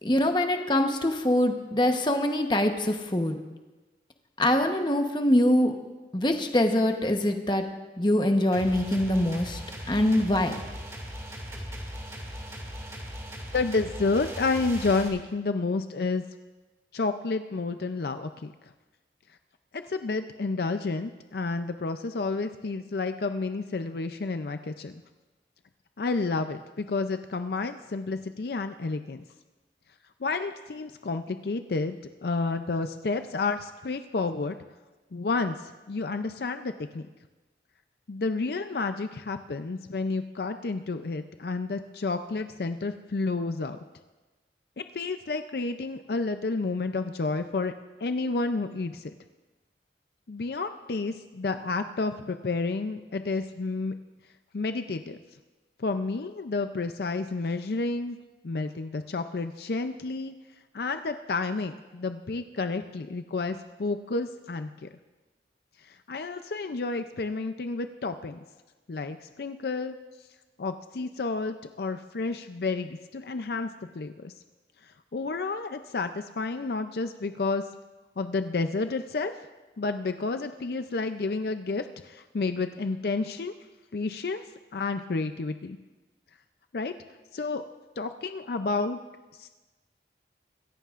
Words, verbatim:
You know, when it comes to food, there's so many types of food. I want to know from you which dessert is it that you enjoy making the most and why? The dessert I enjoy making the most is chocolate molten lava cake. It's a bit indulgent, and the process always feels like a mini celebration in my kitchen. I love it because it combines simplicity and elegance. While it seems complicated, uh, the steps are straightforward once you understand the technique. The real magic happens when you cut into it and the chocolate center flows out. It feels like creating a little moment of joy for anyone who eats it. Beyond taste, the act of preparing it is m- meditative. For me, the precise measuring, melting the chocolate gently, and the timing the bake correctly requires focus and care. I also enjoy experimenting with toppings like sprinkle of sea salt or fresh berries to enhance the flavors. Overall, it's satisfying not just because of the dessert itself, but because it feels like giving a gift made with intention, patience, and creativity. Right? So, talking about s-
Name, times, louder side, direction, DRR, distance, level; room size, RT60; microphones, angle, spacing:
voice 1, 0.0-3.4 4.4-5.7 6.1-7.6 8.0-9.6 9.9-10.5, left 1 dB, 25° left, 5 dB, 1.0 m, -24 dB
sound 1, 8.5-15.1, equal, 15° right, 2.2 m, -39 dB
voice 2, 13.5-16.2 16.9-18.5 19.7-24.9 26.0-29.2 30.2-34.6 35.1-37.1 38.1-43.8 44.8-47.7 48.0-49.1 50.3-53.9 54.5-55.2 55.8-58.2 58.4-60.3 60.7-64.9 65.8-68.4 68.9-70.0 70.6-74.3 75.1-77.6 78.2-79.3 79.8-83.5 83.9-84.4 84.7-85.8 86.7-86.9 87.3-87.6 88.0-89.0 89.4-89.5, left 3 dB, 65° left, 8 dB, 0.5 m, -30 dB
25.5 x 14.5 x 2.5 m, 1.2 s
head